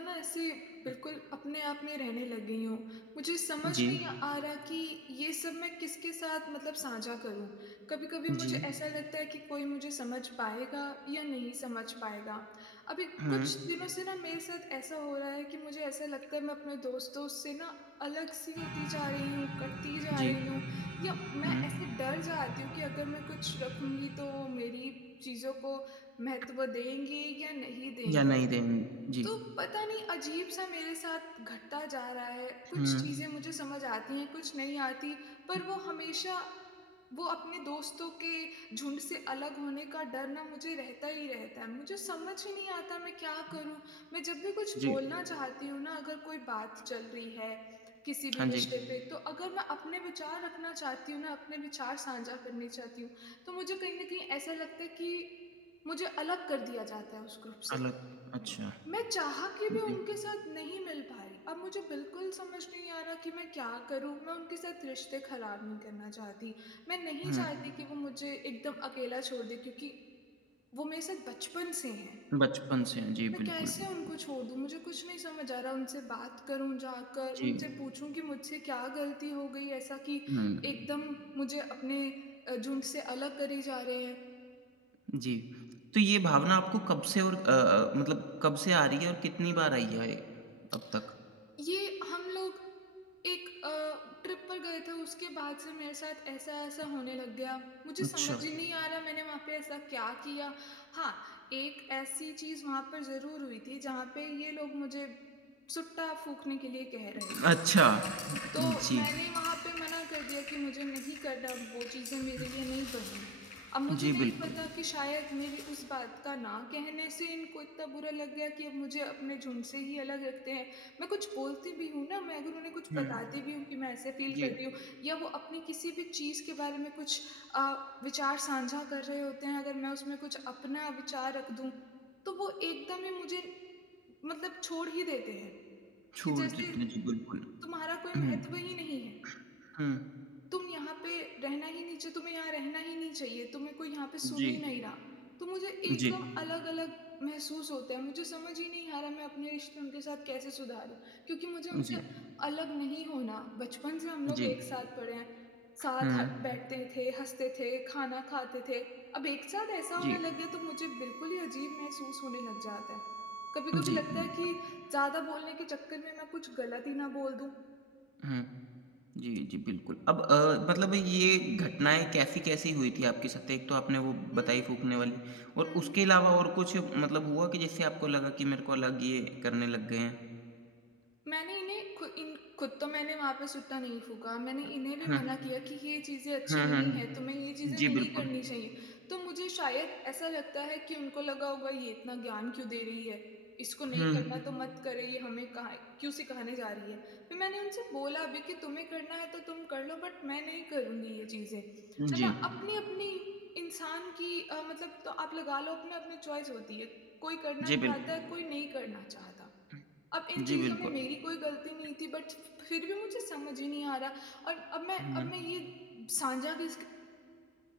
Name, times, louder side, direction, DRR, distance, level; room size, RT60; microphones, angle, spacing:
voice 1, 0.0-17.7 18.0-28.3 29.2-36.5 37.1-47.6 48.0-55.3 55.8-57.8 58.5-58.6 58.8-69.9 70.7-72.2 73.3-82.1 82.5-84.2 89.4-89.7 90.8-91.1 91.6-92.6 93.2-105.2 105.7-107.5 108.5-113.3 113.7-131.7 132.2-133.5 134.2-135.5 136.2-136.8 137.6-139.2 140.5-145.0 145.4-146.9 147.2-155.3 155.8-158.9 159.1-163.0 163.5-167.5 174.3-174.7 175.6-175.9 181.3-193.2 193.6-201.6 201.9-203.2 203.5-206.9 207.2-209.5 210.1-212.2 212.6-216.8, left 2 dB, 20° left, 5 dB, 1.2 m, -39 dB
voice 2, 3.6-4.0 8.3-8.7 13.2-13.5 20.1-20.4 21.4-21.7 28.0-29.3 32.7-33.1 44.8-44.9 48.4-48.7 57.7-57.9 58.3-58.8 67.2-67.5 72.3-73.8 77.4-77.6 80.3-80.6 85.1-85.4 85.9-90.2 90.7-91.0 98.0-98.4 107.3-109.1 112.4-112.5 113.9-114.3 122.9-123.2 124.3-124.5 136.1-137.4 138.1-138.4 139.2-139.3 139.7-140.0 144.2-144.6 145.9-146.1 151.7-152.0 154.3-154.5 156.0-156.3 160.0-160.2 163.7-164.3 168.2-168.5 169.2-180.1 185.0-185.2 186.5-187.0 187.6-188.3 193.9-194.2 202.0-202.3 207.6-207.9 209.7-209.8 210.4-210.8 215.0-215.3, right 4 dB, 70° right, 11 dB, 0.8 m, -31 dB
sound 1, 18.6-24.8, right 1 dB, 45° right, 2.2 m, -42 dB
sound 2, 107.2-110.5 110.8-111.2 111.5-111.6 111.8-115.8, left 4 dB, 40° left, 6.3 m, -44 dB
sound 3, 159.7-164.7, right 5 dB, 80° left, 3.3 m, -45 dB
29.5 x 18.0 x 5.3 m, 2.1 s
head